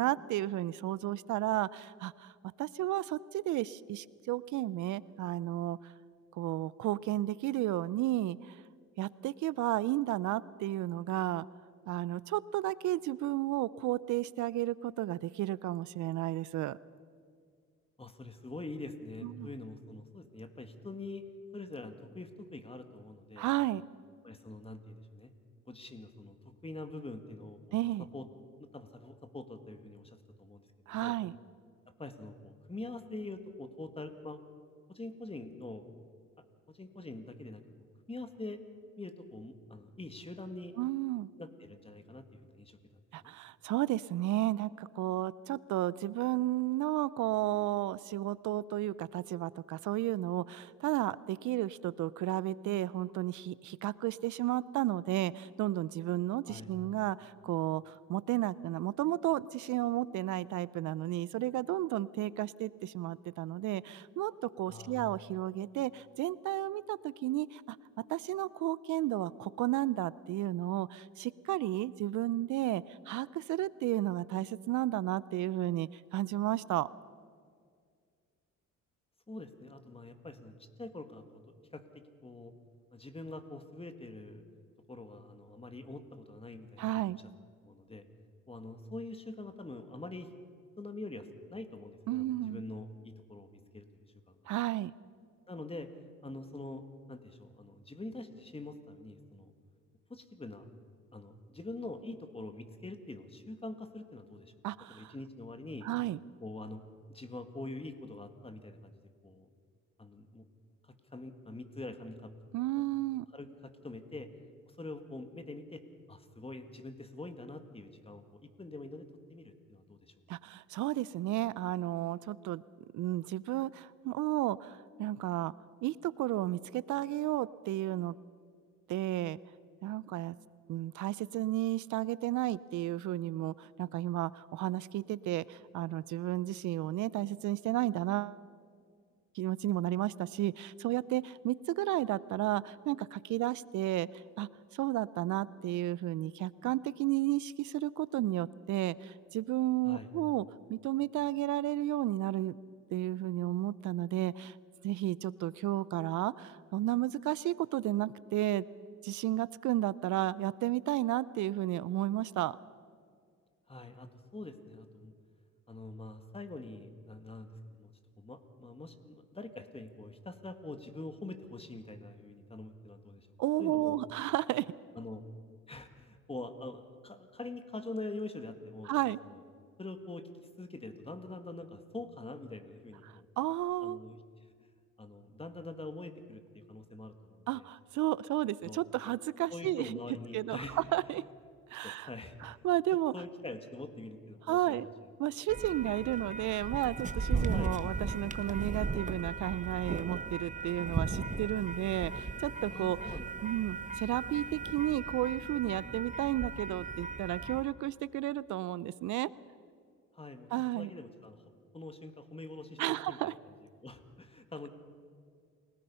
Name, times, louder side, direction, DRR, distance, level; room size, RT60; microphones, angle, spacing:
voice 1, 0.0-2.3 2.6-5.9 6.3-8.6 9.0-11.4 11.9-16.8 19.2-19.5 23.4-23.9 27.7-28.1 30.9-31.3 40.8-41.3 43.1-67.8 68.1-76.9 86.8-87.2 92.1-92.6 94.5-94.9 104.6-105.1 105.8-106.2 112.5-113.3 120.3-122.6 122.9-125.5 125.8-128.1 128.9-129.4 129.8-130.3 130.7-138.4 139.3-150.4 150.7-152.5 152.9-154.6 154.8-158.6 159.0-162.6 173.4-174.7 178.9-179.2 183.1-184.0 187.5-190.0 190.3-191.2 191.7-192.1 192.4-193.1 194.5-194.9 195.2-203.0 203.4-209.3 210.5-210.9 212.8-213.3, right 15 dB, 75° right, 20 dB, 0.5 m, -33 dB
voice 2, 18.0-21.3 21.5-23.5 24.2-25.3 25.7-26.4 26.6-28.3 28.7-31.1 32.0-34.4 34.9-35.8 36.7-37.6 38.1-38.6 39.0-40.7 41.4-42.8 43.2-43.3 56.5-56.7 64.7-65.0 79.3-81.4 81.7-81.8 82.2-82.5 82.9-84.4 84.9-87.1 87.6-88.0 88.5-90.3 90.8-94.0 94.3-94.4 95.5-95.9 96.2-96.8 97.1-99.5 100.1-100.7 101.1-104.5 104.9-105.9 106.4-106.8 107.1-108.9 109.2-109.5 110.0-110.5 110.8-112.3 112.7-112.8 113.3-114.3 114.7-115.8 116.1-120.1 149.8-150.1 163.7-165.1 165.7-167.9 168.2-173.3 173.6-174.0 175.0-175.2 175.7-178.9 179.2-179.4 179.8-183.3 183.8-184.2 185.0-187.7 188.6-188.8 189.5-190.8 191.8-192.5 193.1-194.8 197.3-197.8 202.7-203.3 210.1-210.5 210.7-211.4 211.7-213.3 213.8-214.7, left 2 dB, 20° left, 8 dB, 2.1 m, -45 dB
sound 1, 195.5-207.6, right 4 dB, 25° right, 1.2 m, -37 dB
29.0 x 18.5 x 5.6 m, 2.1 s
cardioid pair, 90°, 30 cm